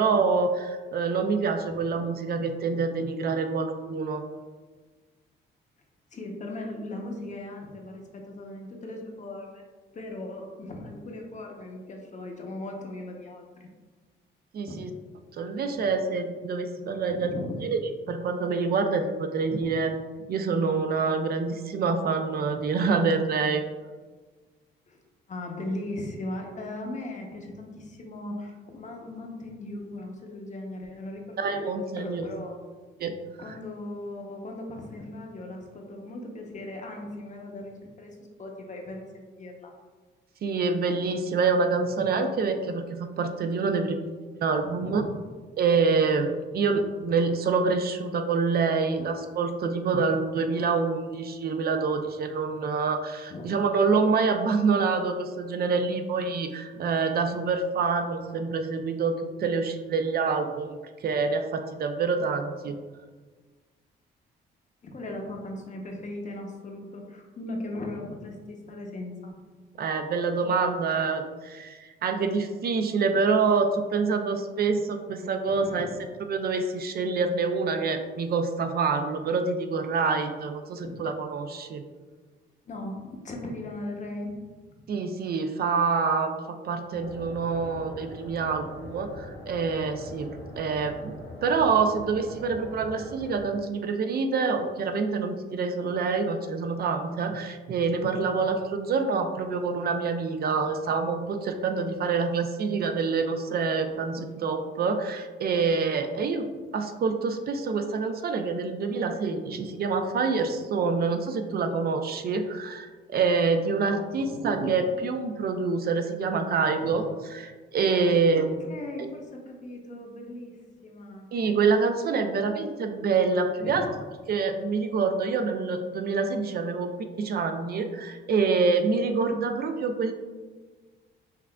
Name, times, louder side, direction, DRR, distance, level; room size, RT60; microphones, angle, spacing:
voice 1, 0.0-4.2 14.5-14.9 15.4-17.3 17.6-19.9 20.3-23.6 31.4-32.3 33.0-33.1 33.4-33.6 40.4-43.9 44.4-45.0 45.6-62.8 69.8-75.9 76.2-81.8 84.9-118.6 121.3-123.9 124.3-130.1, right 4 dB, 50° right, 7 dB, 0.4 m, -26 dB
voice 2, 6.1-9.6 9.9-13.7 14.7-14.8 15.7-15.8 17.1-17.6 19.6-19.7 24.9-25.0 25.3-32.6 33.4-37.7 38.0-39.7 44.7-45.1 48.9-49.0 53.3-53.5 64.8-69.3 75.5-76.0 80.8-81.0 82.7-84.4 84.7-84.8 114.0-114.7 116.8-116.9 118.1-118.2 118.6-121.3 123.6-123.9, left 1 dB, 40° left, 2 dB, 0.7 m, -38 dB
sound 1, 86.9-93.4, left 1 dB, 85° left, 1.4 m, -43 dB
5.7 x 2.4 x 2.2 m, 1.4 s
cardioid pair, 90°, 20 cm